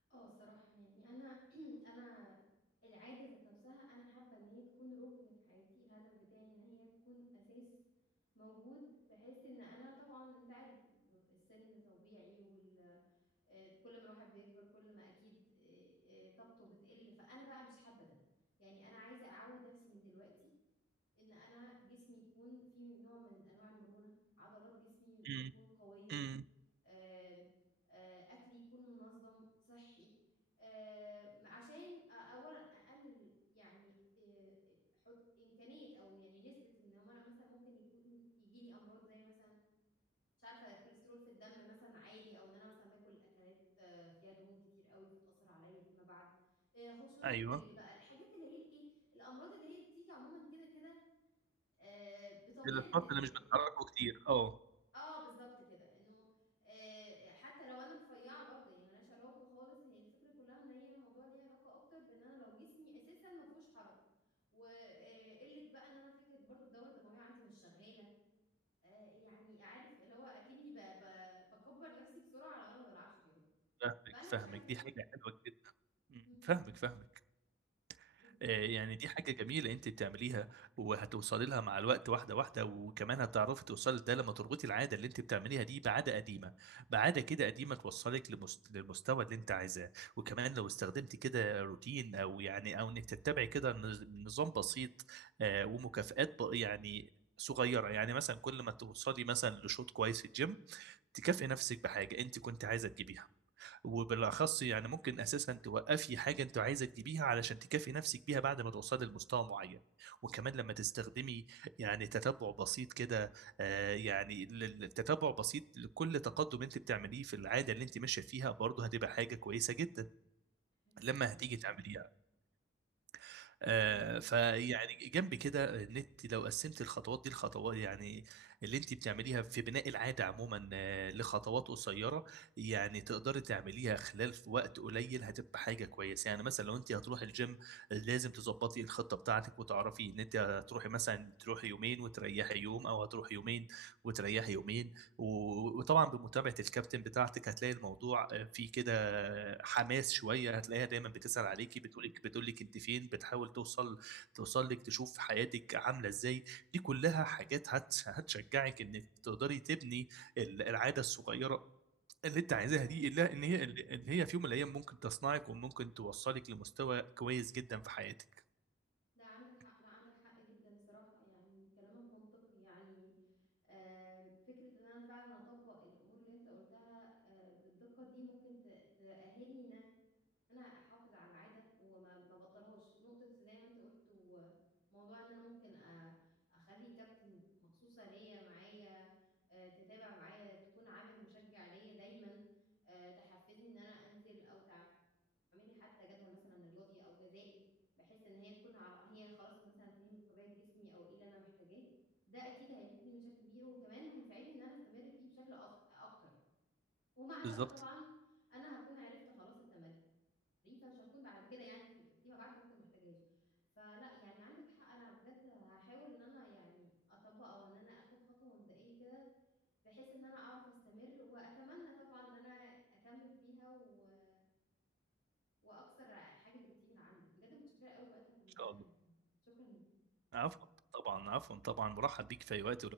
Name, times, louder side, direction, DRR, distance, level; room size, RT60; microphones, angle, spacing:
voice 1, 0.0-2.4 2.8-7.7 8.3-13.0 13.5-18.2 18.6-20.5 21.1-25.3 25.5-26.2 26.8-27.5 27.9-30.1 30.6-34.8 35.0-39.6 40.4-45.1 45.4-46.3 46.7-51.0 51.8-53.4 54.9-56.3 56.6-63.9 64.5-68.1 68.8-73.4 74.1-74.8 76.2-76.6 78.2-78.5 120.8-121.4 123.8-124.2 151.1-151.2 162.8-162.9 169.1-173.1 173.6-180.0 180.5-184.5 184.9-186.1 186.5-189.1 189.5-192.4 192.8-195.0 195.5-197.6 197.9-201.8 202.3-206.3 207.1-208.1 208.5-209.9 210.6-213.2 213.7-219.2 219.8-224.4 225.6-229.1 229.5-229.8, equal, 75° left, -7 dB, 5.0 m, -57 dB
voice 2, 26.1-26.4 47.2-47.6 52.6-54.5 73.8-73.9 74.3-75.3 76.1-77.0 78.4-97.1 97.4-103.3 103.6-120.1 121.0-122.1 123.1-161.6 162.2-168.1 207.4-207.5 228.6-228.8 230.3-230.6 230.9-232.9, right 7 dB, 60° right, 16 dB, 0.3 m, -38 dB
21.5 x 7.5 x 3.1 m, 0.98 s
head